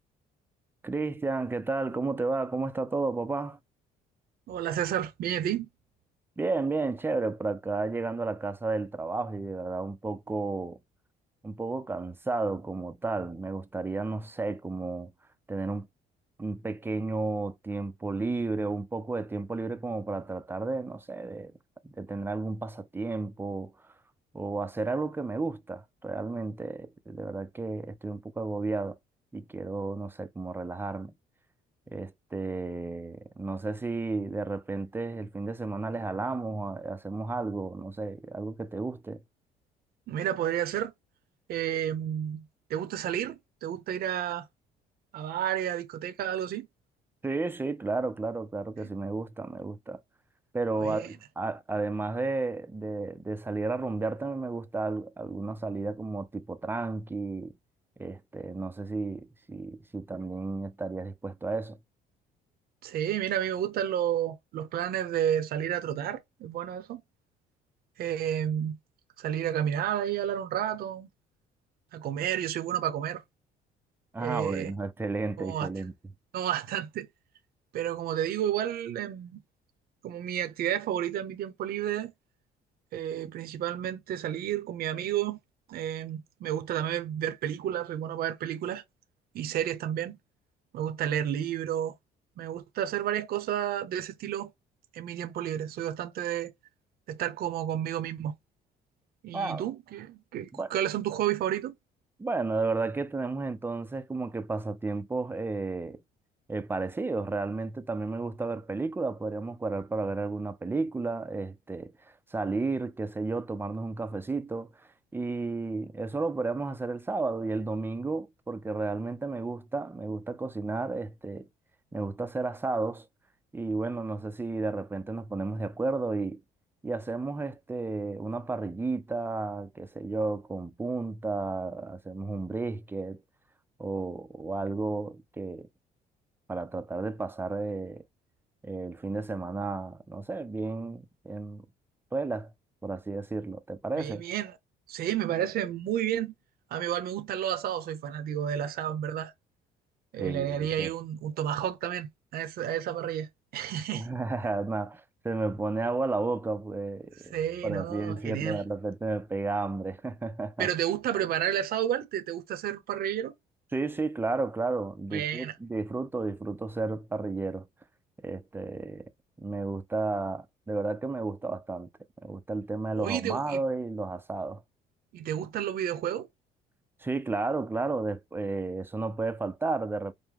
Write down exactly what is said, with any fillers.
Cristian, ¿qué tal? ¿Cómo te va? ¿Cómo está todo, papá? Hola César, ¿bien y a ti? Bien, bien, chévere. Por acá llegando a la casa del trabajo y de verdad un poco, un poco cansado como tal. Me gustaría, no sé, como tener un, un pequeño tiempo libre o un poco de tiempo libre como para tratar de, no sé, de, de tener algún pasatiempo o hacer algo que me gusta. Realmente, de verdad que estoy un poco agobiado y quiero, no sé, como relajarme. Este, no sé si de repente el fin de semana les jalamos, ha- hacemos algo, no sé, algo que te guste. Mira, podría ser, eh, ¿te gusta salir? ¿Te gusta ir a, a bares, a discotecas, algo así? Sí, sí, claro, claro, claro que sí me gusta, me gusta. Pero a- Bueno, a- además de, de, de salir a rumbear, también me gusta al- alguna salida como tipo tranqui. Este, no sé si, si, si también estarías dispuesto a eso. sí, mira, a mí me gustan los, los planes de salir a trotar, es bueno eso. Eh, Salir a caminar ahí, a hablar un rato, a comer, yo soy bueno para comer. Ah, Eh, bueno, excelente, como bastante, excelente. como bastante. Pero como te digo, igual, em, como mi actividad favorita en mi tiempo libre eh, principalmente salir con mis amigos. eh, me gusta también ver películas, soy bueno para ver películas y series también. Me gusta leer libros, me gusta hacer varias cosas de ese estilo en mi tiempo libre. Soy bastante de, de estar como conmigo mismo. ¿Y Ah, tú? ¿Qué, qué- bueno. ¿cuáles son tus hobbies favoritos? Bueno, de verdad que tenemos entonces como que pasatiempos eh, eh, parecidos. Realmente también me gusta ver películas, podríamos cuadrar para ver alguna película, este, salir, qué sé yo, tomarnos un cafecito. Y eso lo podríamos hacer el sábado y el domingo, porque realmente me gusta, me gusta cocinar, este, me gusta hacer asados. Y bueno, no sé si de repente nos ponemos de acuerdo y, y hacemos este, una parrillita, qué sé yo, con punta, hacemos un brisket o, o algo que para tratar de pasar eh, el fin de semana, no sé, bien en relax, por así decirlo. ¿Te Bien, parece? bien. Sí, me parece muy bien. A mí igual me gustan los asados, soy fanático del asado, en verdad. Sí, Eh, le agregaría ahí sí. un, un tomahawk también a esa, a esa parrilla. No, se me pone agua a la boca, pues, Sí, por así no, decirlo, de genial. repente me pega hambre. ¿Pero te gusta preparar el asado igual? ¿Te, te gusta hacer parrillero? Sí, sí, claro, claro. Disfruto, Buena. disfruto, disfruto ser parrillero. Este, me gusta, de verdad que me gusta bastante. Me gusta el tema de los Oye, ¿te- y, ahumados y los asados. y te gustan los videojuegos? Sí, claro, claro. des- eh, eso no puede faltar.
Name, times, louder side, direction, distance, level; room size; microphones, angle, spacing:
voice 1, 0.8-3.6 6.4-10.8 11.4-15.1 15.5-15.9 16.4-21.6 21.8-23.7 24.3-29.0 29.3-31.1 31.9-39.2 47.2-50.0 50.5-57.5 58.0-61.8 74.1-75.9 99.3-99.6 100.5-100.7 102.2-106.0 106.5-121.4 121.9-123.1 123.5-126.4 126.8-133.2 133.8-135.7 136.5-138.0 138.6-141.6 142.1-142.5 142.8-144.2 150.2-150.9 153.9-157.4 157.6-160.7 163.7-167.7 168.2-169.1 169.4-171.9 172.2-174.6 177.0-180.1, right 3 dB, 10° right, 0.6 m, -32 dB
voice 2, 4.5-5.7 40.1-40.9 41.5-44.5 45.1-46.7 50.8-51.1 62.8-67.0 68.0-68.8 69.2-71.1 71.9-73.2 74.2-74.7 75.4-75.7 76.3-77.1 77.7-79.4 80.0-82.1 82.9-85.4 85.7-88.8 89.3-90.2 90.7-91.9 92.4-94.5 94.9-96.5 97.1-98.3 99.2-101.7 144.0-144.6 144.9-146.3 146.7-149.3 150.1-154.1 157.3-158.6 160.6-163.3 165.1-165.5 173.0-173.6 175.1-176.3, right 10 dB, 65° right, 0.8 m, -31 dB
5.0 x 2.2 x 3.5 m
cardioid pair, 110°, 17 cm